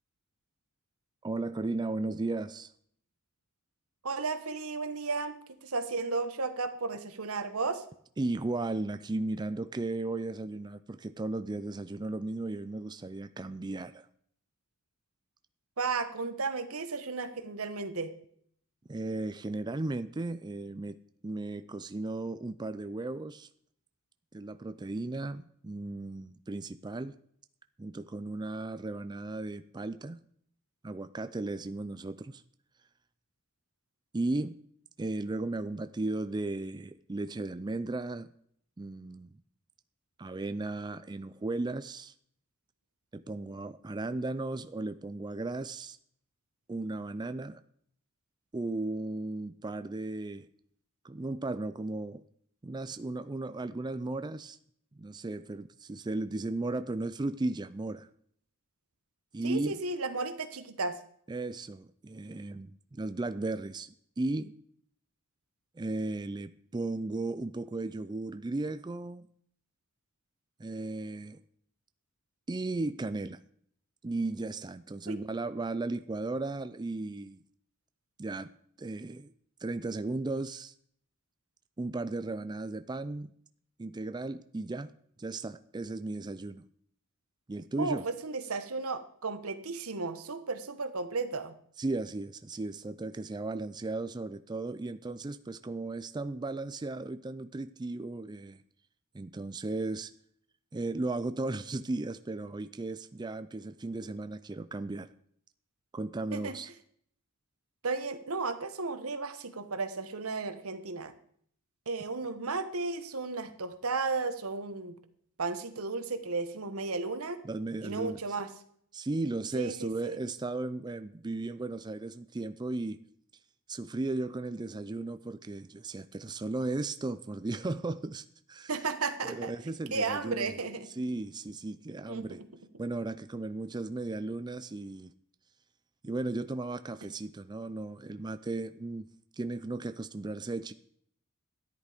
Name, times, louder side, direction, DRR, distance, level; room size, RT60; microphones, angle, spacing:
voice 1, 1.2-2.7 8.2-14.1 18.9-21.0 21.2-23.5 24.3-27.1 27.8-30.2 30.8-32.4 34.1-34.6 35.0-38.3 38.8-39.3 40.2-42.1 43.1-46.0 46.7-47.6 48.5-50.5 51.0-52.2 52.6-54.6 55.0-58.1 59.3-59.8 61.3-64.5 65.8-69.3 70.6-71.4 72.5-73.4 74.0-77.4 78.2-78.5 78.8-79.3 79.6-80.7 81.8-83.3 83.8-84.9 85.2-86.6 87.5-88.0 91.8-98.6 99.1-100.1 100.7-105.1 105.9-106.7 117.4-118.2 118.9-123.0 123.7-128.7 129.2-130.5 130.9-132.4 132.8-135.1 136.0-139.1 139.3-140.7, right 2 dB, 20° right, 11 dB, 0.4 m, -35 dB
voice 2, 4.0-5.3 5.6-7.8 15.8-18.1 59.4-61.0 75.1-75.2 87.8-91.5 106.3-106.6 107.8-111.1 111.9-115.0 115.4-117.4 117.8-118.5 119.5-120.2 128.7-129.5 129.9-130.9 132.1-132.5, right 4 dB, 80° right, 10 dB, 1.3 m, -34 dB
13.5 x 10.5 x 5.1 m, 0.64 s
head